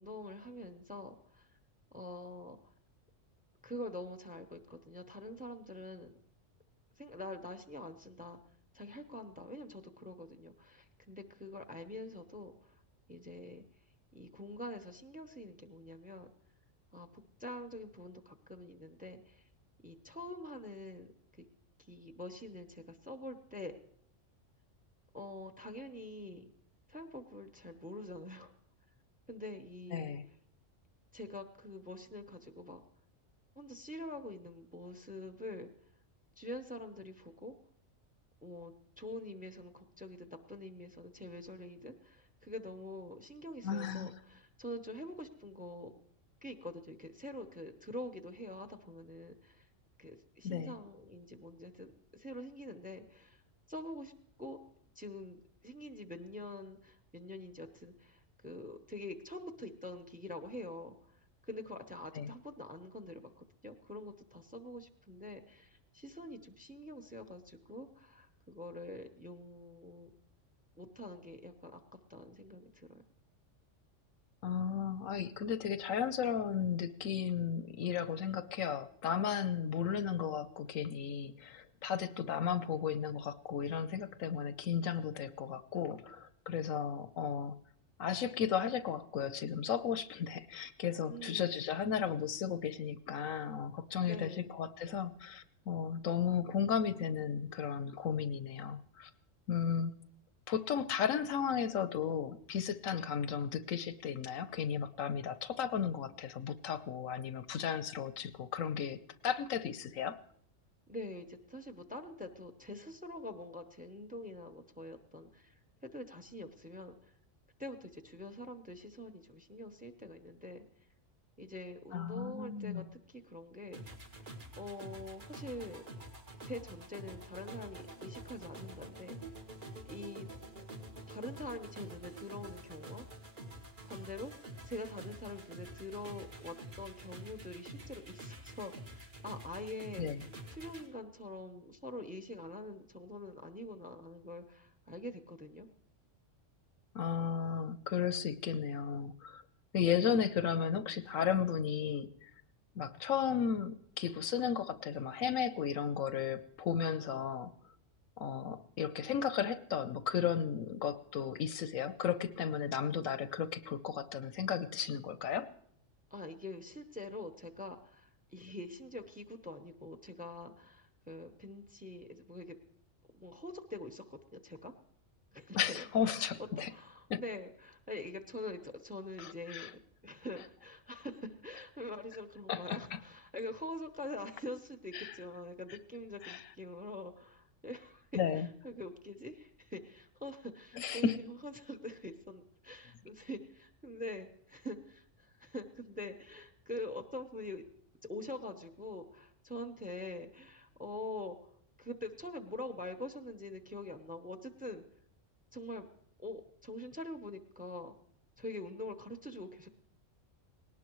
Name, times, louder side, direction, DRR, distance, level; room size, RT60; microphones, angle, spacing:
voice 1, 0.0-1.5 1.9-2.6 3.6-6.1 7.0-8.4 8.7-12.8 13.1-13.6 14.1-16.3 16.9-19.4 19.8-21.1 21.4-21.5 21.9-23.7 25.1-26.5 26.9-28.5 29.3-30.1 31.1-32.8 33.6-35.7 36.4-37.5 38.4-45.9 46.4-49.7 50.0-53.4 53.7-54.1 54.4-54.6 55.0-60.9 61.4-70.1 70.8-71.8 72.1-73.0 91.0-91.5 94.0-94.5 110.9-115.5 115.8-116.9 117.6-120.6 121.4-122.8 123.2-123.8 124.6-125.8 126.5-129.1 129.8-130.3 131.1-133.0 133.8-140.1 140.5-145.7 150.0-150.3 166.1-172.6 173.2-174.7 175.3-175.9 176.1-179.7 180.0-197.6 198.1-201.4 201.8-204.8 205.5-205.9 206.2-207.9 208.4-209.7, left 1 dB, 10° right, 6 dB, 0.8 m, -45 dB
voice 2, 29.9-30.2 43.6-44.1 50.4-50.7 62.1-62.3 74.4-87.5 88.0-99.1 99.5-99.9 100.5-109.0 109.2-110.2 121.9-122.8 140.0-140.3 146.9-149.4 149.7-152.1 152.8-157.5 158.2-165.5 175.5-176.7 177.1-177.2 179.2-179.7 182.5-183.0 184.9-185.1 186.2-186.4 188.1-188.5 190.7-191.2, left 8 dB, 90° left, 13 dB, 1.1 m, -34 dB
sound 1, 123.7-140.9, right 1 dB, 40° right, 1.4 m, -48 dB
19.5 x 18.0 x 3.1 m, 0.66 s
omnidirectional pair, 1.3 m